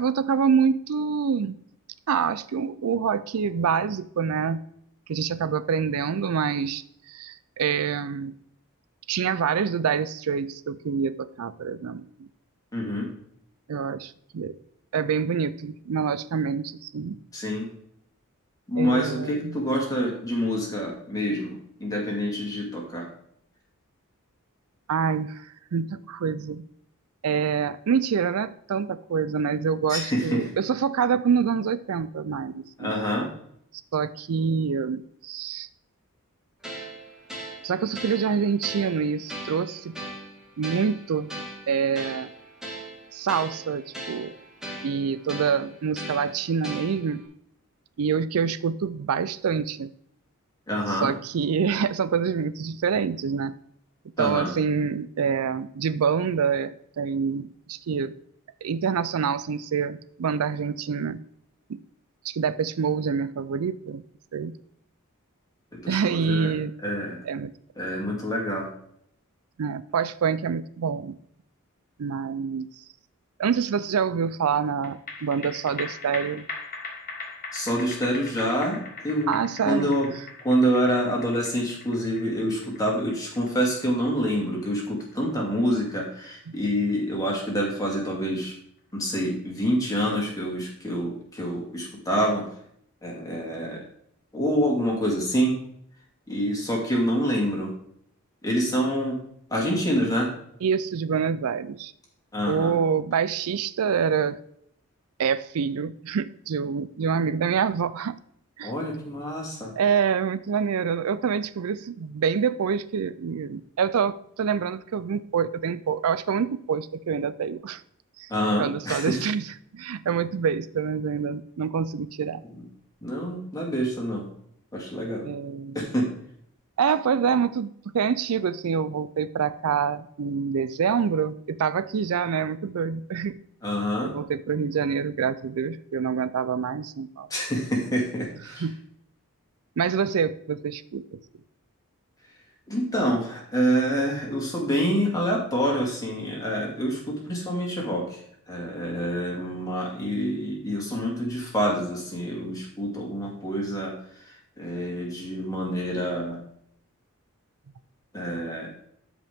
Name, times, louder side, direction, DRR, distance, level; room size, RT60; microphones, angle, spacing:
voice 1, 0.0-1.6 2.1-4.6 5.1-8.3 9.1-12.3 13.7-14.5 14.9-17.2 18.8-19.6 24.9-26.6 27.2-32.9 33.9-35.7 37.6-39.9 40.6-41.3 41.7-42.3 43.1-44.3 44.8-47.2 48.0-49.9 50.9-53.5 54.2-58.1 58.6-61.2 61.7-61.8 62.2-64.0 64.3-64.5 65.9-66.7 67.3-67.5 69.6-71.1 72.0-72.7 73.4-76.5 79.3-80.0 86.5-86.6 100.6-101.9 102.5-104.4 105.2-108.2 108.6-108.7 109.8-117.8 118.2-118.3 118.6-122.4 125.2-125.8 126.8-133.4 134.0-137.3 138.6-138.7 139.8-141.2, right 6 dB, 80° right, 15 dB, 0.4 m, -26 dB
voice 2, 12.7-13.1 17.3-17.7 18.7-23.1 29.9-30.5 32.8-33.3 50.7-51.1 54.2-54.5 65.7-66.5 66.8-67.2 67.8-68.7 77.5-80.1 80.4-88.5 88.9-92.4 93.0-93.8 94.3-95.6 96.3-97.7 98.4-99.2 99.5-100.3 102.3-102.8 108.6-109.7 118.3-119.2 123.0-124.3 124.7-125.3 125.7-126.1 133.6-134.1 137.3-138.7 142.7-148.2 148.5-153.9 154.2-156.4 158.1-158.7, equal, 15° left, -2 dB, 2.6 m, -27 dB
sound 1, 36.6-47.3, right 1 dB, 5° right, 1.8 m, -39 dB
sound 2, 74.8-87.5 87.8-87.9, left 3 dB, 40° left, 1.5 m, -41 dB
12.5 x 5.2 x 3.6 m, 0.68 s
head